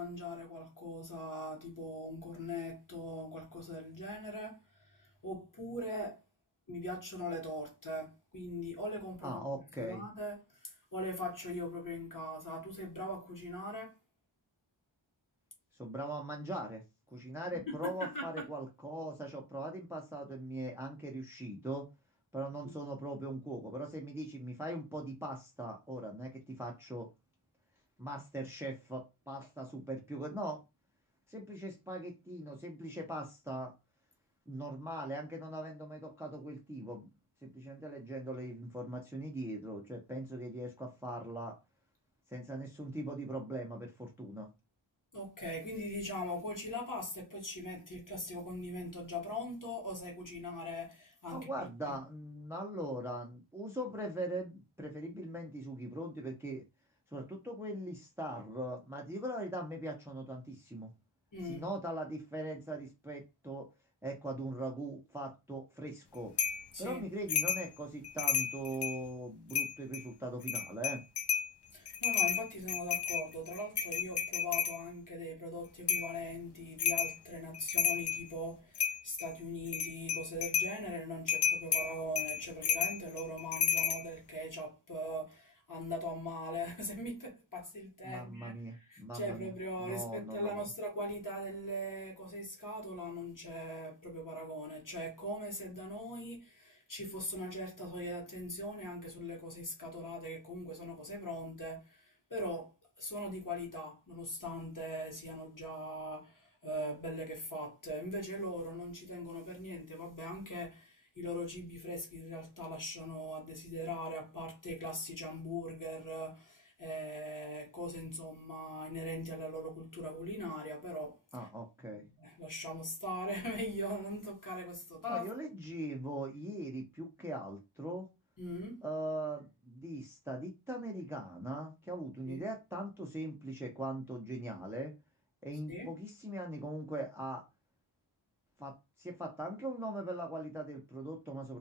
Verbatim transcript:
mangiare qualcosa tipo un cornetto, qualcosa del genere, oppure mi piacciono le torte, quindi o le compro Ah, ok. confezionate o le faccio io proprio in casa. Tu sei bravo a cucinare? Sono bravo a mangiare, cucinare, provo a fare qualcosa, ci ho provato in passato e mi è anche riuscito, però non sono proprio un cuoco. Però se mi dici mi fai un po' di pasta, ora non è che ti faccio MasterChef, pasta super più... No, semplice spaghettino, semplice pasta normale, anche non avendo mai toccato quel tipo, semplicemente leggendo le informazioni dietro, cioè penso che riesco a farla senza nessun tipo di problema, per fortuna. Ok, quindi diciamo cuoci la pasta e poi ci metti il classico condimento già pronto o sai cucinare Ma anche guarda, qualcosa? mh, allora, uso prefere- preferibilmente i sughi pronti perché soprattutto quelli Star, ma ti dico la verità, a me piacciono tantissimo. Si Mm, nota la differenza rispetto, ecco, ad un ragù fatto fresco. Però sì. mi credi, non è così tanto brutto il risultato finale, eh? No, no, infatti sono d'accordo. Tra l'altro io ho provato anche dei prodotti equivalenti di altre nazioni, tipo Stati Uniti, cose del genere, e non c'è proprio paragone. Cioè praticamente loro mangiano del ketchup eh, andato a male, se mi passi il Mamma termine. mia, Cioè mamma mia. proprio No, rispetto no, no, alla no. nostra qualità delle cose in scatola non c'è proprio paragone. Cioè è come se da noi ci fosse una certa soglia di attenzione anche sulle cose iscatolate, che comunque sono cose pronte, però sono di qualità, nonostante siano già eh, belle che fatte. Invece loro non ci tengono per niente, vabbè, anche i loro cibi freschi in realtà lasciano a desiderare, a parte i classici hamburger, eh, cose insomma inerenti alla loro cultura culinaria, però Ah, ok. eh, lasciamo stare, meglio non toccare questo No, io tasto. leggevo ieri più che altro Mm, eh, di sta ditta americana che ha avuto sì, un'idea tanto semplice quanto geniale e in sì. pochissimi anni comunque ha fa- si è fatta anche un nome per la qualità del prodotto, ma soprattutto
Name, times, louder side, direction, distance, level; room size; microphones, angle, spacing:
voice 1, 0.0-4.6 5.0-6.2 6.7-13.9 17.5-18.5 22.6-22.7 45.1-52.0 61.3-61.6 66.7-67.0 71.7-102.7 103.0-121.5 121.9-125.3 128.4-128.8 132.2-132.4 135.7-135.9, left 1 dB, 40° left, 1.0 m, -41 dB
voice 2, 9.2-10.0 15.8-16.8 17.1-21.9 22.3-27.1 28.0-30.6 31.3-33.7 34.5-37.1 37.4-41.6 42.3-44.5 51.3-56.7 57.1-60.9 61.5-63.7 64.0-66.3 66.8-71.0 88.0-89.5 89.8-90.7 121.3-122.1 125.1-128.1 128.8-134.9 135.4-137.4 138.6-141.6, right 1 dB, 5° right, 0.5 m, -41 dB
sound 1, 66.4-66.6 67.3-67.7 68.0-69.0 69.5-70.0 70.4-71.5 71.9-74.8 75.9-76.1 76.8-77.2 77.5-78.2 78.7-79.3 79.7-80.7 81.3-84.0, left 7 dB, 55° left, 0.5 m, -32 dB
2.3 x 2.2 x 2.6 m
wide cardioid pair, 65°, 48 cm